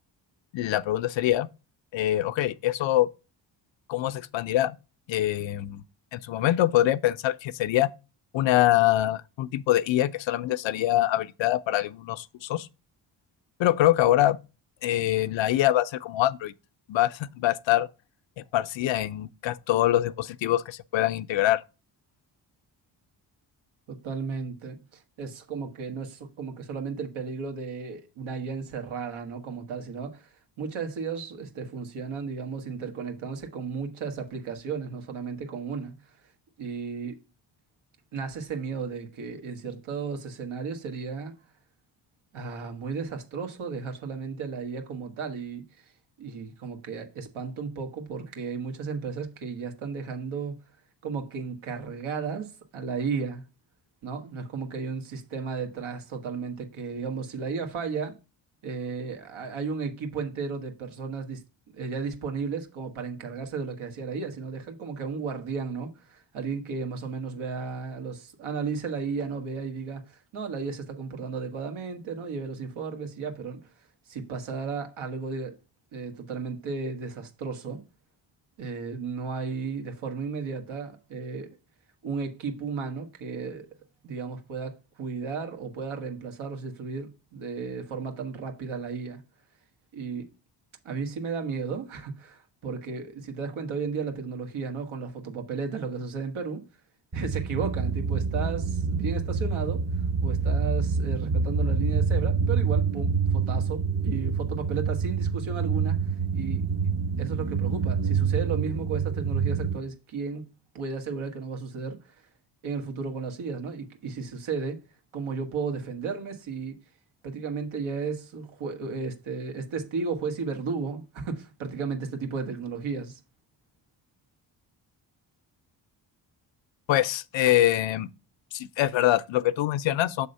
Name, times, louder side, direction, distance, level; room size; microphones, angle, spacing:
voice 1, 0.5-1.5 1.9-3.1 3.9-4.8 5.1-5.8 6.1-7.9 8.3-12.7 13.6-14.4 14.8-16.5 16.9-17.9 18.4-21.6 126.9-128.1 128.5-130.3, left 14 dB, 65° left, 0.6 m, -24 dB
voice 2, 23.9-36.0 36.6-37.2 38.1-41.3 42.3-45.8 46.2-50.6 51.0-53.4 54.0-58.1 58.6-61.4 61.7-73.7 74.1-75.6 75.9-77.8 78.6-81.5 82.0-83.7 84.0-89.2 89.9-90.2 90.8-96.6 97.1-99.8 100.2-106.7 107.2-112.1 112.6-114.8 115.1-116.7 117.2-123.2, right 5 dB, 75° right, 1.6 m, -34 dB
sound 1, 97.1-109.8, right 5 dB, 30° right, 0.8 m, -27 dB
6.8 x 3.6 x 5.5 m
supercardioid pair, 60°, 49 cm